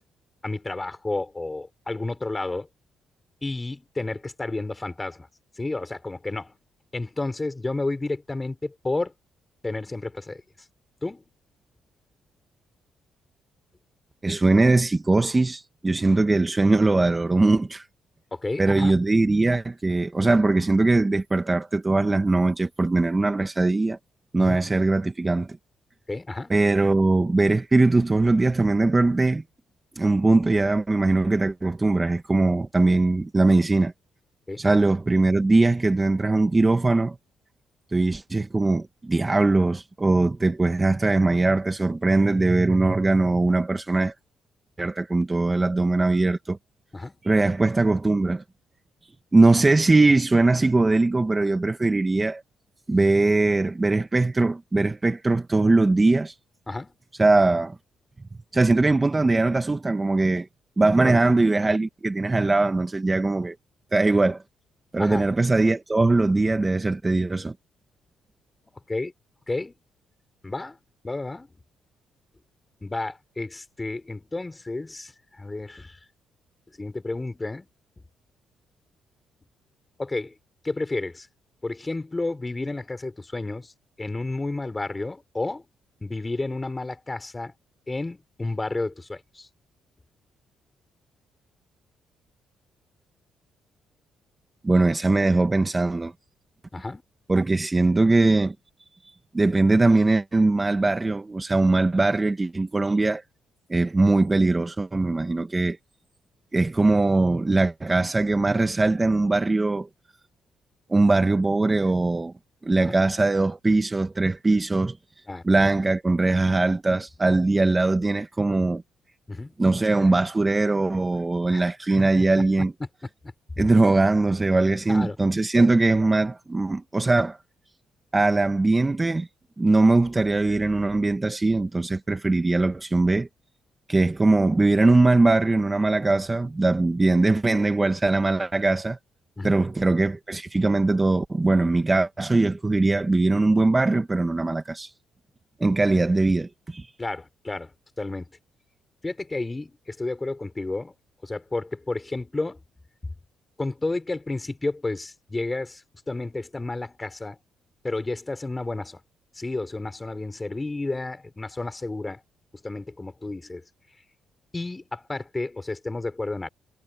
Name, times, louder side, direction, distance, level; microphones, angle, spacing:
voice 1, 0.4-2.7 3.4-5.3 5.6-6.5 6.9-9.1 9.6-10.4 11.0-11.2 18.3-18.9 24.4-24.6 26.1-26.5 34.5-34.8 46.9-47.1 56.7-56.9 61.0-61.3 65.0-65.2 68.9-69.1 69.5-69.7 70.4-70.8 71.0-71.5 72.8-75.1 75.4-76.0 76.8-77.7 80.0-80.3 80.6-81.3 81.6-83.7 84.0-85.6 86.0-87.5 87.9-89.5 96.7-97.0 112.8-113.0 115.3-115.4 119.3-119.5 121.5-121.7 124.9-125.2 125.5-125.7 139.4-139.6 147.0-147.7 148.0-148.3 149.0-150.9 151.2-152.6 153.6-155.8 156.1-157.4 157.8-159.0 159.3-162.2 162.6-163.6 164.5-166.5, left 2 dB, 20° left, 4.9 m, -31 dB
voice 2, 14.2-17.8 18.6-24.0 24.3-25.6 26.5-29.4 30.0-33.9 34.6-37.2 37.9-44.1 44.8-46.6 47.2-48.4 49.3-52.4 52.9-56.3 57.2-57.7 58.5-60.5 60.8-63.5 63.9-64.4 64.9-67.5 94.6-96.1 97.3-98.5 99.0-103.2 103.7-105.8 106.5-109.9 110.9-112.3 112.6-115.0 115.4-118.8 119.6-122.7 123.6-127.4 128.1-129.3 129.6-133.3 133.9-139.0 139.4-144.9 145.6-146.9, right 2 dB, 20° right, 1.3 m, -21 dB
cardioid pair, 90°, 0 cm